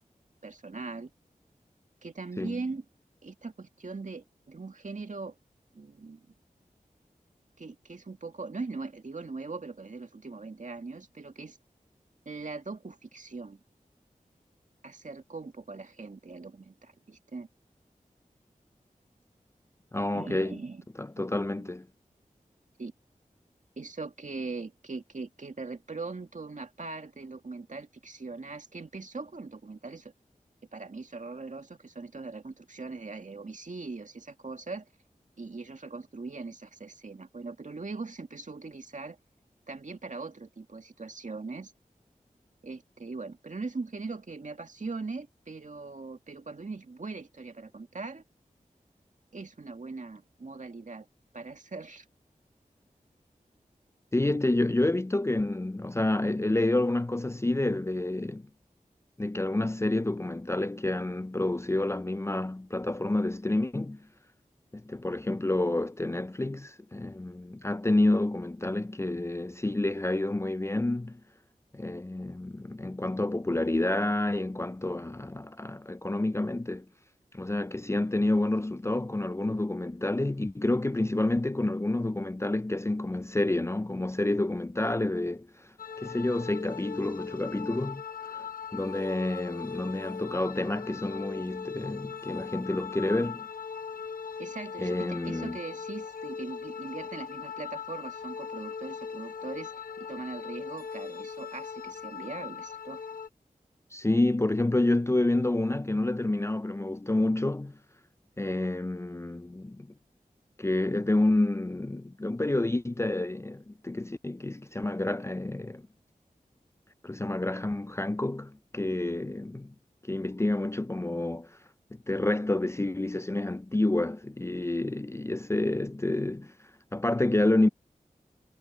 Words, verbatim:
personal, que Sí, también esta cuestión de, de un género mm, que, que es un poco, no es nuevo, digo nuevo, pero que es de los últimos veinte años, pero que es la docuficción. Acercó un poco a la gente al documental, ¿viste? ah, ok, Eh, tota- totalmente. sí, eso que, que, que, que de pronto una parte del documental ficcionás, que empezó con documentales que para mí son horrorosos, que son estos de reconstrucciones de, de homicidios y esas cosas, y, y ellos reconstruían esas escenas. Bueno, pero luego se empezó a utilizar también para otro tipo de situaciones. Este, y bueno, pero no es un género que me apasione, pero, pero cuando hay una buena historia para contar, es una buena modalidad para hacer. Sí, este, yo, yo he visto que, en- o sea, he, he leído algunas cosas así de, de, de que algunas series documentales que han producido las mismas plataformas de streaming, este, por ejemplo, este Netflix, eh, ha tenido documentales que sí les ha ido muy bien eh, en cuanto a popularidad y en cuanto a, a económicamente. O sea, que sí han tenido buenos resultados con algunos documentales y creo que principalmente con algunos documentales que hacen como en serie, ¿no? Como series documentales de, qué sé yo, seis capítulos, ocho capítulos, donde, donde han tocado temas que son muy, este, que la gente los quiere ver. Exacto, yo, viste, eso Em, que decís de que invi- invierten en las mismas plataformas, son coproductores o productores y toman el riesgo, claro, eso hace que sean viables, lógico. sí, por ejemplo, yo estuve viendo una que no la he terminado, pero me gustó mucho, em, que es de un, de un periodista eh, de que, se, que, que se llama, Gra- eh, creo que se llama Graham Hancock, que, que investiga mucho como este, restos de civilizaciones antiguas. Y, y ese, este, aparte que ya lo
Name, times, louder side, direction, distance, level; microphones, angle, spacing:
voice 1, 0.4-1.1 2.0-2.8 3.2-5.3 5.7-6.3 7.6-11.6 12.3-13.6 14.8-17.5 20.1-20.8 21.2-21.3 22.8-22.9 23.8-30.1 30.7-34.9 35.4-39.2 39.7-41.7 42.6-48.2 49.3-51.1 51.3-52.1 94.4-103.0, right 3 dB, 60° right, 1.9 m, -40 dB
voice 2, 19.9-20.6 21.0-21.9 54.1-58.5 59.2-64.0 64.7-71.2 71.7-76.9 77.3-85.5 86.0-88.0 88.3-88.5 88.7-93.5 94.8-95.6 103.9-107.8 108.4-109.9 110.6-115.8 117.0-119.7 120.0-121.6 122.1-126.5 126.9-127.7, left 2 dB, 20° left, 0.5 m, -29 dB
sound 1, 85.8-103.3, left 6 dB, 75° left, 1.0 m, -40 dB
cardioid pair, 40°, 15 cm